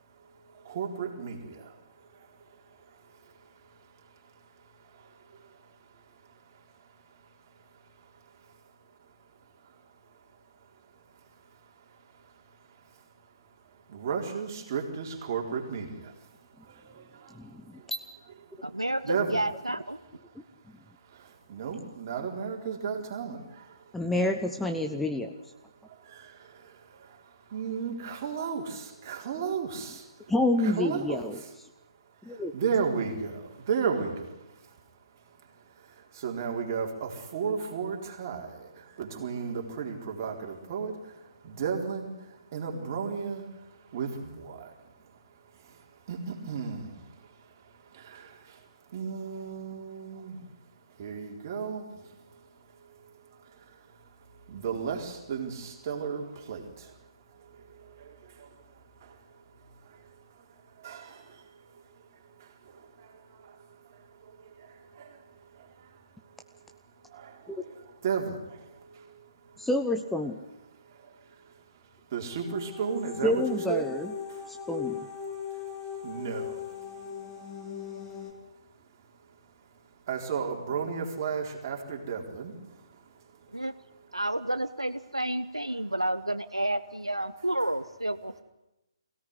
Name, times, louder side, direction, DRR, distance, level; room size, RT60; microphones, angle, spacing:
voice 1, 0.7-1.4 13.9-15.9 19.0-19.4 21.5-23.4 27.5-29.9 30.6-31.2 32.5-33.4 33.7-34.1 36.2-38.5 39.0-40.9 41.4-42.1 42.5-43.4 43.9-44.5 46.1-46.8 48.9-50.4 51.0-51.8 54.5-56.6 60.8-61.1 68.0-68.4 72.1-73.9 76.0-76.5 80.1-82.5, right 6 dB, 35° right, 1 dB, 4.1 m, -32 dB
voice 2, 17.3-18.0 23.9-25.3 30.3-31.4 32.2-32.5 67.5-67.6 69.6-70.4 73.2-74.1 74.5-75.1, left 1 dB, 5° left, 4 dB, 1.0 m, -28 dB
voice 3, 18.6-20.0 83.5-83.7 84.1-88.4, right 1 dB, 85° right, 12 dB, 1.0 m, -30 dB
sound 1, 72.2-78.3, left 8 dB, 20° left, 3.2 m, -39 dB
23.5 x 17.0 x 9.8 m, 0.92 s
figure-of-eight pair, 135°, 3 cm